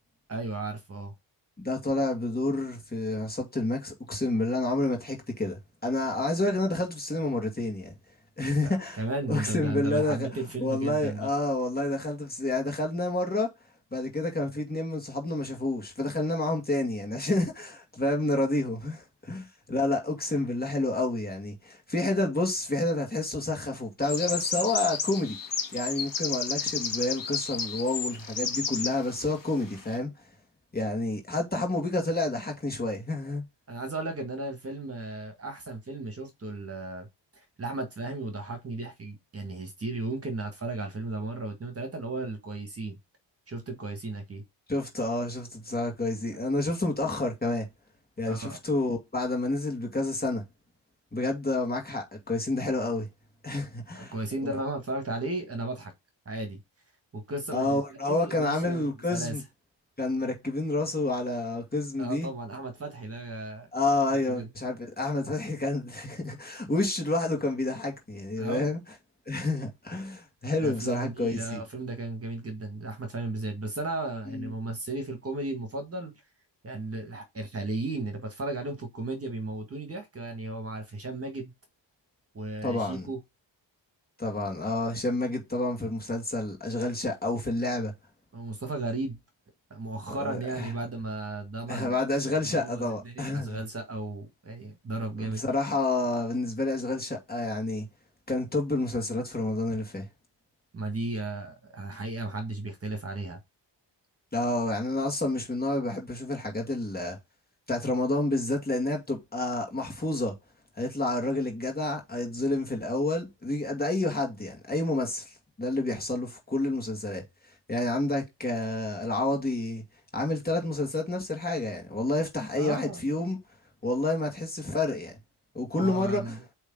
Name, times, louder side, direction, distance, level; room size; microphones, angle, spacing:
voice 1, 0.3-1.1 8.6-11.3 33.7-37.1 37.3-43.0 43.5-44.4 48.3-48.6 54.1-55.9 56.2-56.6 57.1-59.3 62.0-63.7 64.2-64.5 68.4-68.7 70.6-76.1 76.6-81.5 82.3-83.2 87.6-87.7 88.3-89.2 89.7-92.0 92.5-95.4 100.7-103.4 122.5-123.0 125.8-126.4, right 2 dB, 30° right, 1.7 m, -35 dB
voice 2, 1.6-7.9 8.4-9.0 9.3-10.3 10.6-13.5 13.9-25.4 25.7-30.1 30.7-33.4 44.7-47.7 48.2-50.4 51.1-53.1 53.4-54.2 54.4-54.5 57.5-59.4 60.0-62.3 63.7-68.8 69.3-71.6 74.3-74.5 82.6-83.1 84.2-87.9 90.1-90.7 91.7-93.6 95.2-97.9 98.3-100.1 104.3-107.2 107.7-110.3 110.8-117.2 117.7-119.8 120.1-123.4 123.8-125.1 125.5-126.4, left 2 dB, 20° left, 2.1 m, -29 dB
sound 1, 24.0-28.9, left 6 dB, 45° left, 1.6 m, -32 dB
8.1 x 3.2 x 3.7 m
wide cardioid pair, 140°, 44 cm